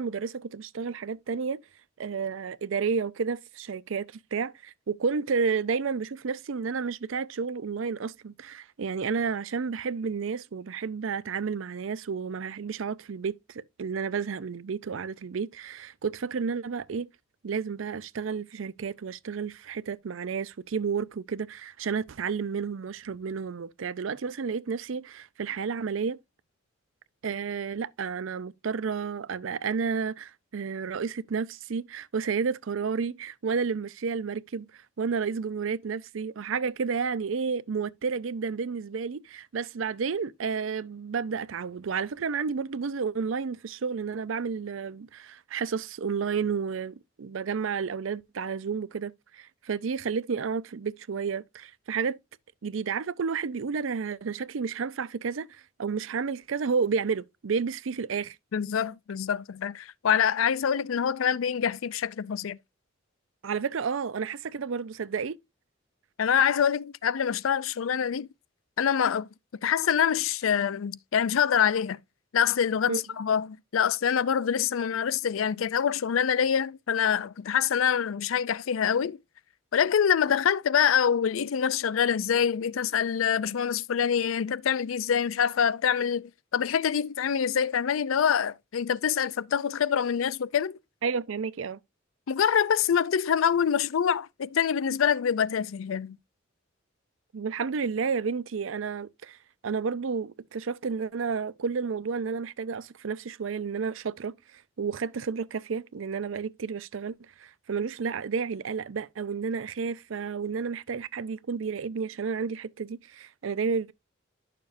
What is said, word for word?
مدرسة كنت بشتغل حاجات تانية آه، إدارية وكده في شركات وبتاع. وكنت دايما بشوف نفسي إن أنا مش بتاعت شغل أونلاين أصلا. يعني أنا عشان بحب الناس وبحب أتعامل مع ناس وما بحبش أقعد في البيت، إن أنا بزهق من البيت وقعدة البيت. كنت فاكرة إن أنا بقى إيه، لازم بقى أشتغل في شركات وأشتغل في حتت مع ناس وتيم وورك وكده عشان أتعلم منهم وأشرب منهم وبتاع. دلوقتي مثلا لقيت نفسي في الحياة العملية، آه لا، انا مضطره ابقى انا آه رئيسة نفسي وسيدة قراري، وانا اللي ماشيه المركب، وانا رئيس جمهورية نفسي وحاجه كده. يعني ايه، موتره جدا بالنسبه لي. بس بعدين آه ببدا اتعود. وعلى فكره انا عندي برضو جزء اونلاين في الشغل، ان انا بعمل آه، حصص اونلاين وبجمع الاولاد على زوم وكده. فدي خلتني اقعد في البيت شويه في حاجات جديده. عارفه كل واحد بيقول انا انا شكلي مش هنفع في كذا او مش هعمل كذا، هو بيعمله بيلبس فيه في الاخر. بالظبط بالظبط فعلا. وعلى عايزه اقول لك ان هو كمان بينجح فيه بشكل فظيع. على فكره اه انا حاسه كده برضو، صدقي. يعني انا عايزه اقول لك قبل ما اشتغل الشغلانه دي، انا ما كنت حاسه ان انا مش يعني مش هقدر عليها. لا اصل اللغات مم. صعبه، لا اصل انا برضو لسه ما مارستش، يعني كانت اول شغلانه ليا، فانا كنت حاسه ان انا مش هنجح فيها قوي. ولكن لما دخلت بقى ولقيت الناس شغاله ازاي، وبقيت اسال باشمهندس فلاني انت بتعمل دي ازاي، مش عارفه بتعمل، طب الحته دي بتتعمل ازاي، فاهماني؟ اللي هو انت بتسال فبتاخد خبره من الناس وكده. ايوه فهماكي اه. مجرد بس ما بتفهم اول مشروع، التاني بالنسبه لك بيبقى تافه يعني. والحمد لله يا بنتي. انا انا برضو اكتشفت ان انا كل الموضوع ان انا محتاجه اثق في نفسي شويه، لان انا شاطره وخدت خبره كافيه، لان انا بقالي كتير بشتغل. فملوش لا داعي القلق بقى، وان انا اخاف، وان انا محتاجه حد يكون بيراقبني، عشان انا عندي الحته دي. انا دايما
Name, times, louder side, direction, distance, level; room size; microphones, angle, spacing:
voice 1, 0.0-1.6 2.0-17.1 17.4-26.2 27.2-52.2 52.6-55.5 55.8-58.4 63.4-65.4 72.9-73.0 91.0-91.8 97.3-99.4 99.6-113.9, right 5 dB, 70° right, 0.5 m, -31 dB
voice 2, 58.5-62.6 66.2-68.3 68.8-69.3 69.6-72.0 72.3-79.2 79.7-90.8 92.3-96.2, left 8 dB, 80° left, 0.4 m, -25 dB
10.5 x 6.7 x 2.6 m
head